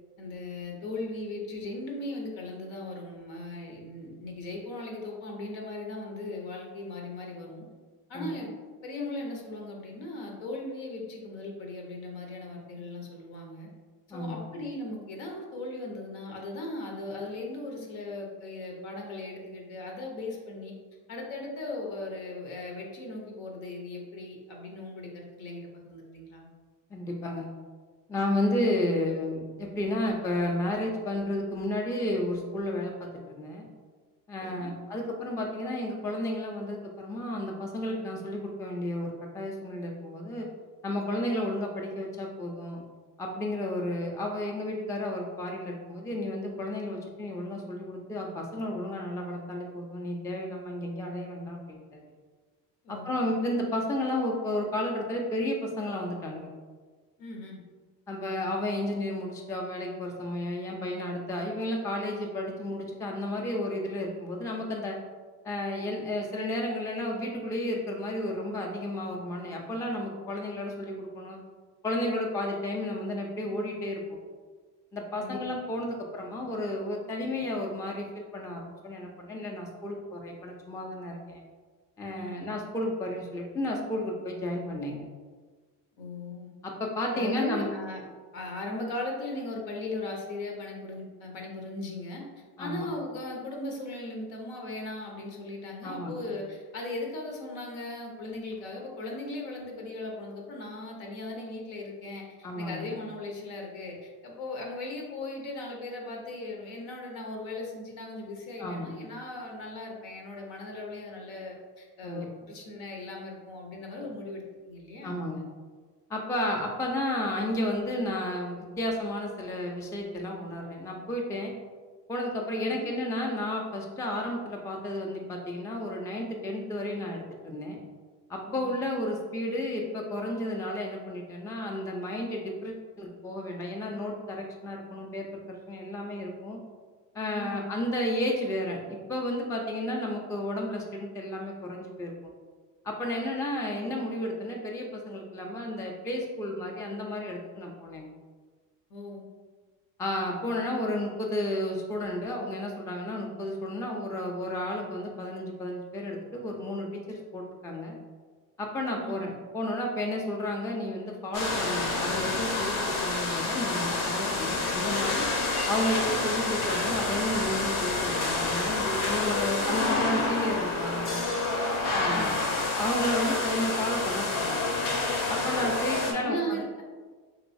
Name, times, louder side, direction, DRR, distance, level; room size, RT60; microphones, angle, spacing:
voice 1, 0.2-7.6 8.1-8.5 8.8-13.7 14.1-20.7 21.1-26.5 34.4-34.7 52.8-53.3 57.2-57.6 75.1-75.4 82.1-82.5 86.0-86.5 87.1-88.0 88.3-92.2 92.6-102.2 102.6-115.2 122.6-122.9 128.4-128.8 137.4-137.7 148.9-149.2 159.0-159.4 172.1-172.5 176.2-176.8, left 2 dB, 80° left, 0 dB, 0.9 m, -38 dB
voice 2, 26.9-27.5 28.1-33.7 34.3-40.5 40.8-42.8 43.2-52.0 52.9-56.5 58.1-65.0 65.4-71.4 71.8-74.0 74.9-81.4 82.0-85.1 86.6-87.7 92.6-92.9 95.8-96.2 102.4-102.9 108.6-108.9 112.0-112.3 115.0-115.4 116.1-121.5 122.1-127.8 128.3-136.6 137.1-142.3 142.8-148.1 150.0-158.0 158.6-165.3 165.7-171.2 171.9-172.3 172.8-174.7 175.3-176.6, left 1 dB, 10° left, 0 dB, 0.3 m, -32 dB
sound 1, 161.3-176.1, left 3 dB, 45° left, 0.7 m, -28 dB
3.1 x 2.9 x 2.5 m, 1.4 s
supercardioid pair, 80°, 45 cm